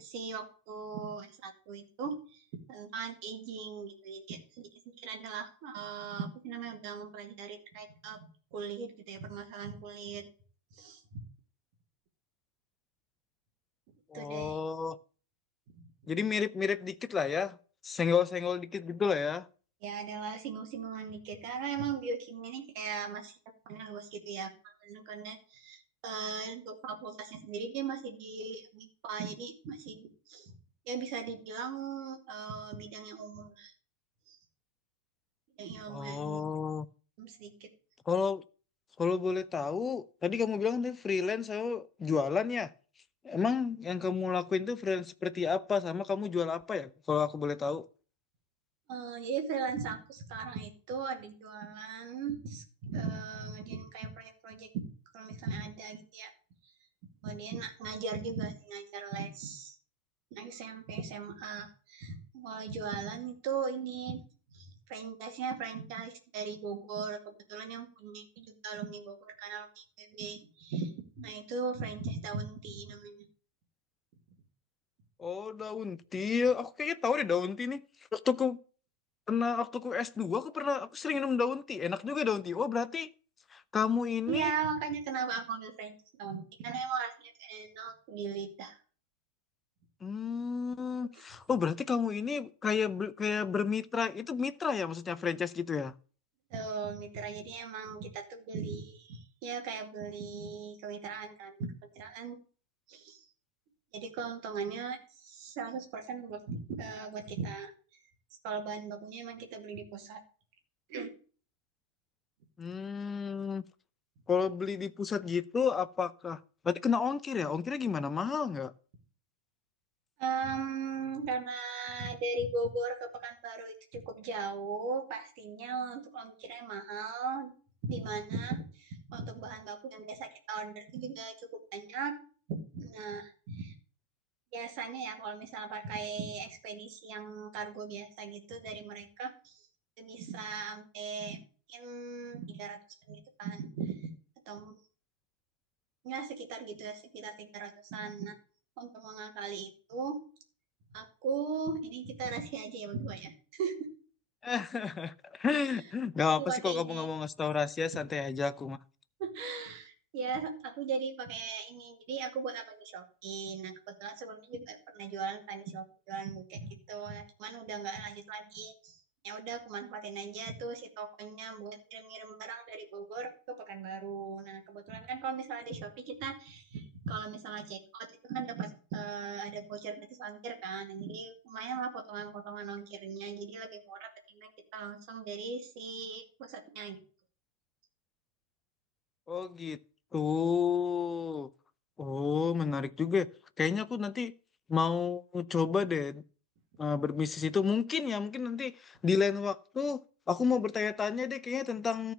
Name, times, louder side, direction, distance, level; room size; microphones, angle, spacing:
voice 1, 0.0-2.4 2.7-8.2 8.5-10.3 10.7-11.3 14.1-14.6 15.7-15.9 19.8-23.4 23.7-30.5 30.9-33.7 34.3-34.4 35.6-36.4 37.2-37.7 48.9-54.9 55.1-56.3 57.2-59.7 60.3-64.2 64.5-73.3 84.3-88.8 96.5-101.7 101.9-102.4 102.9-103.2 103.9-107.7 108.4-110.2 110.9-111.1 120.2-127.5 127.8-132.1 132.5-133.8 134.5-139.6 140.0-141.4 141.7-142.8 143.1-144.0 144.5-144.8 146.0-148.3 148.8-150.3 150.9-153.9 155.5-155.8 156.4-157.1 159.2-169.0 169.2-187.0, right 5 dB, 45° right, 2.3 m, -39 dB
voice 2, 14.1-15.0 16.1-17.6 17.8-19.5 35.9-36.9 38.1-38.4 39.0-42.7 43.2-47.8 75.2-77.8 78.1-78.6 79.3-83.1 83.5-84.5 90.0-95.9 112.6-113.6 114.3-116.4 116.6-118.7 154.4-158.8 189.3-189.8 190.1-191.5 192.0-193.3 193.6-194.3 194.7-196.2 196.8-200.0 200.3-202.1, left 6 dB, 20° left, 0.6 m, -31 dB
13.5 x 4.6 x 6.9 m
figure-of-eight pair, 90°, 0 cm